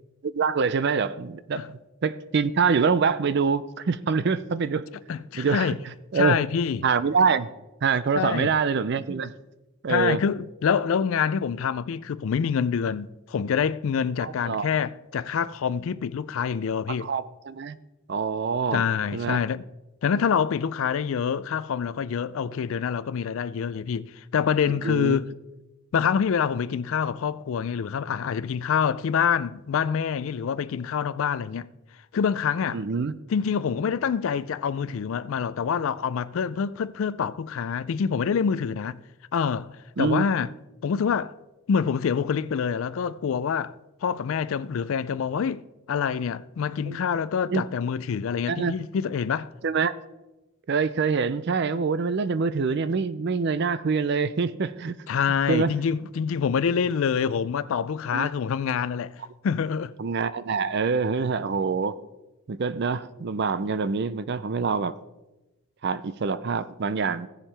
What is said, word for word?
นึกรักเลยใช่ไหมแบบไปกินข้าวอยู่ก็ต้องแวะไปดูทำรีวิวไปดูไปดูใช่เออใช่พี่ห่างไม่ได้ห่างโทรใช่ ศัพท์ไม่ได้เลยแบบเนี้ยใช่ไหมเออใช่คือแล้วแล้วงานที่ผมทำอ่ะพี่คือผมไม่มีเงินเดือนผมจะได้เงินจากการแค่อจากค่าคอมที่ปิดลูกค้าอย่างเดียวอะพี่ ประคอมใช่ไหมอ๋อใช่ใช่ไหมใช่แล้วดังนั้นถ้าเราปิดลูกค้าได้เยอะค่าคอมเราก็เยอะโอเคเดือนหน้าเราก็มีรายได้เยอะเลยพี่แต่ประเด็นคือือบางครั้งพี่เวลาผมไปกินข้าวกับครอบครัวเงี้ยหรือครับอาอาจจะไปกินข้าวที่บ้านบ้านแม่เงี้ยหรือว่าไปกินข้าวนอกบ้านอะไรเงี้ยคือบางครั้งอ่ะอืมจริงๆอะผมก็ไม่ได้ตั้งใจจะเอามือถือมามาหรอกแต่ว่าเราเอามาเพื่อเพื่อเพื่อเพื่อตอบลูกค้าจริงๆผมไม่ได้เล่นมือถือนะเออแต่อืมว่าผมก็รู้สึกว่าเหมือนผมเสียบุคลิกไปเลยอะแล้วก็กลัวว่าพ่อกับแม่จะหรือแฟนจะมองว่าเฮ้ย อะไรเนี่ยมากินข้าวแล้วก็จับแต่มือถืออะไรเงี้ยพี่พี่พี่สังเกตปะใช่ไหม เคยเคยเห็นใช่โอ้โหทำไมเล่นแต่มือถือเนี่ยไม่ไม่เงยหน้าคุยกันเลย ใช่ ใช่ไหมจริงๆจริงๆผมไม่ได้เล่นเลยผมมาตอบลูกค้าคือผมทำงานนั่นแหละ ทำงานนั่นแหละเออนั่นแหละโอ้โหมันก็เนอะลำบากเหมือนกันแบบนี้มันก็ทำให้เราแบบขาดอิสรภาพบางอย่าง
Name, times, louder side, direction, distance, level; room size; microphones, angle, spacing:
voice 1, 0.2-4.9 5.3-5.7 6.1-6.4 6.8-7.5 7.8-9.3 9.8-10.2 14.2-14.7 17.0-17.8 18.1-18.8 19.1-19.4 24.7-25.2 32.7-33.2 40.0-40.2 46.9-47.0 47.5-47.6 48.5-48.8 49.6-50.0 50.7-54.9 55.5-55.7 58.1-58.3 60.0-62.0 62.5-65.0 65.8-67.3, right 5 dB, 50° right, 0.4 m, -25 dB
voice 2, 5.1-5.8 6.1-6.8 8.2-8.5 9.9-17.1 18.7-19.6 20.0-25.3 25.9-31.7 32.1-32.8 33.3-39.0 39.3-39.7 40.0-40.5 40.8-41.3 41.7-43.7 44.0-45.6 45.9-49.5 55.1-59.9, left 7 dB, 65° left, 0.3 m, -26 dB
16.5 x 7.1 x 3.3 m
head